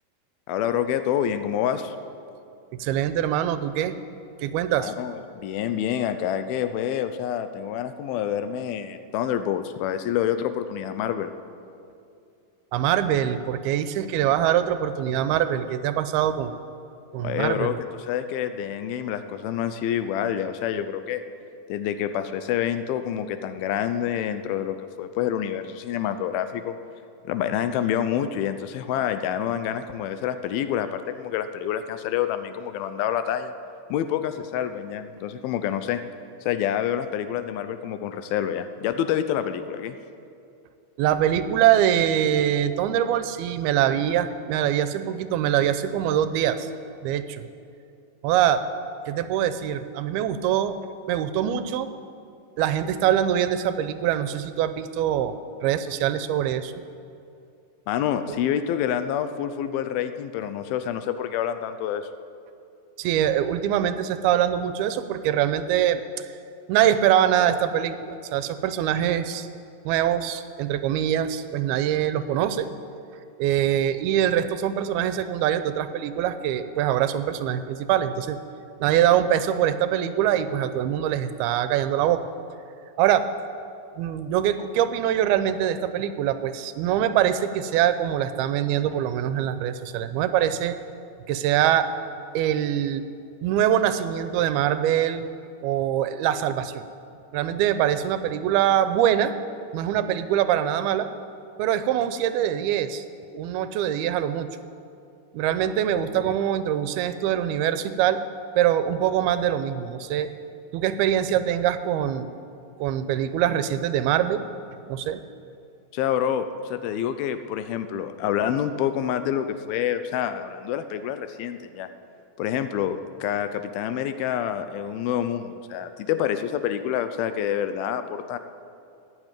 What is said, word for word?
Habla, bro, ¿qué? ¿Todo bien? ¿Cómo vas? Excelente, hermano. ¿Tú qué? ¿Qué cuentas? Mano, bien, bien, acá que fue, o sea, tengo ganas como de verme Thunderbolts, para ver si le doy otra oportunidad a Marvel. A Marvel. ¿Por qué dices que le vas a dar otra oportunidad a Marvel? ¿Qué te ha pasado con, con Oye, bro, que Marvel? tú sabes que desde Endgame las cosas no han sido igual, ya, o sea, yo creo que desde que pasó ese evento como que tan grande dentro de lo que fue pues el universo cinematográfico, las vainas han cambiado mucho y entonces, joder, ya no dan ganas como de ver las películas, aparte como que las películas que han salido también como que no han dado la talla, muy pocas se salvan ya, entonces como que no sé, o sea, ya veo las películas de Marvel como con reserva ya. Ya tú te viste la película, ¿qué? La película de Thunderbolt sí, me la vi, me la vi hace poquito, me la vi hace como dos días, de hecho. Joda, ¿qué te puedo decir? A mí me gustó, me gustó mucho. La gente está hablando bien de esa película. No sé si tú has visto redes sociales sobre eso. Mano, sí he visto que le han dado full full buen rating, pero no sé, o sea, no sé por qué hablan tanto de eso. Sí, eh, últimamente se está hablando mucho de eso porque realmente nadie esperaba nada de esta película. O sea, esos personajes nuevos, entre comillas, pues nadie los conoce. Eh, y el resto son personajes secundarios de otras películas que pues ahora son personajes principales. Entonces, nadie da un peso por esta película y pues a todo el mundo les está cayendo la boca. Ahora, mm, yo qué, qué opino yo realmente de esta película? Pues no me parece que sea como la están vendiendo por lo menos en las redes sociales. No me parece que sea el nuevo nacimiento de Marvel o la salvación. Realmente me parece una película buena, no es una película para nada mala, pero es como un siete de diez, un ocho de diez a lo mucho. Realmente me gusta cómo introduce esto del universo y tal, pero un poco más de lo mismo. No sé, ¿tú qué experiencia tengas con, con películas recientes de Marvel? No sé. O sea, bro, o sea, te digo que, por ejemplo, hablando un poco más de lo que fue, o sea, hablando de las películas recientes ya. Por ejemplo, Ca- Capitán América en un nuevo mundo. O sea, ¿a ti te pareció esa película, o sea, que de verdad aporta?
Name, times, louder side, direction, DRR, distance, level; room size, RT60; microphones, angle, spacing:
voice 1, 0.5-2.0 4.8-11.3 17.2-21.2 21.7-26.8 27.2-33.5 33.9-36.0 36.4-40.0 57.9-62.1 105.9-106.3 115.9-121.9 122.4-128.4, left 10 dB, 80° left, 10 dB, 2.5 m, -27 dB
voice 2, 2.8-3.9 4.4-4.9 12.7-16.5 17.1-17.7 41.0-46.7 47.0-47.5 48.2-48.6 49.1-50.8 51.1-51.9 52.6-55.4 55.6-56.8 63.0-66.3 66.7-69.5 69.9-72.7 73.4-78.4 78.8-82.3 83.0-83.3 84.0-90.8 91.3-91.9 92.3-93.0 93.4-95.3 95.6-96.9 97.3-99.3 99.7-101.1 101.6-103.0 103.3-104.5 105.3-108.2 108.6-110.3 110.7-112.3 112.8-114.4 114.8-115.2, right 10 dB, 85° right, 11 dB, 2.6 m, -23 dB
14.5 x 9.6 x 9.1 m, 2.6 s
omnidirectional pair, 4.4 m